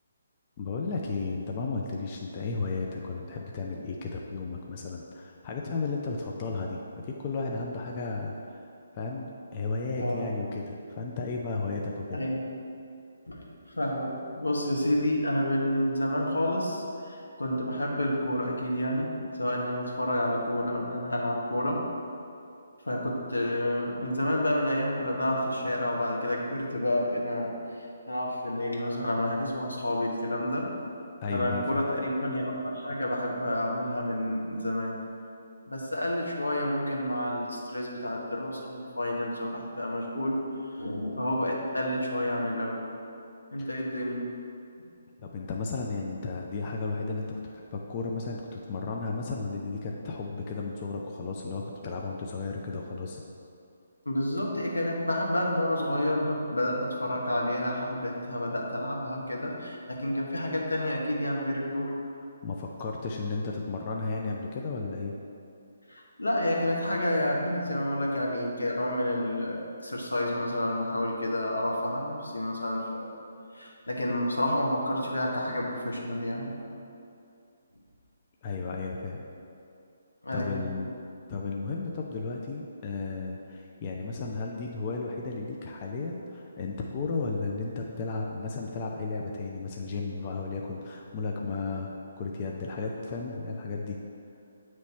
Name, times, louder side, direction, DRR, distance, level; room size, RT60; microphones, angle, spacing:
voice 1, 0.6-8.6 8.9-12.2 31.2-31.8 43.6-43.7 45.2-53.2 62.4-65.1 78.4-79.2 80.3-81.0 81.3-94.0, left 3 dB, 35° left, 0 dB, 0.5 m, -34 dB
voice 2, 9.9-10.2 12.1-12.5 13.3-13.4 13.8-21.9 22.9-30.7 31.3-35.0 35.7-40.4 40.7-42.8 43.5-44.2 54.0-61.9 65.9-73.1 73.5-76.7 80.2-80.7, left 1 dB, 85° left, -2 dB, 1.2 m, -29 dB
8.1 x 3.2 x 4.2 m, 2.5 s
figure-of-eight pair, 140°, 0 cm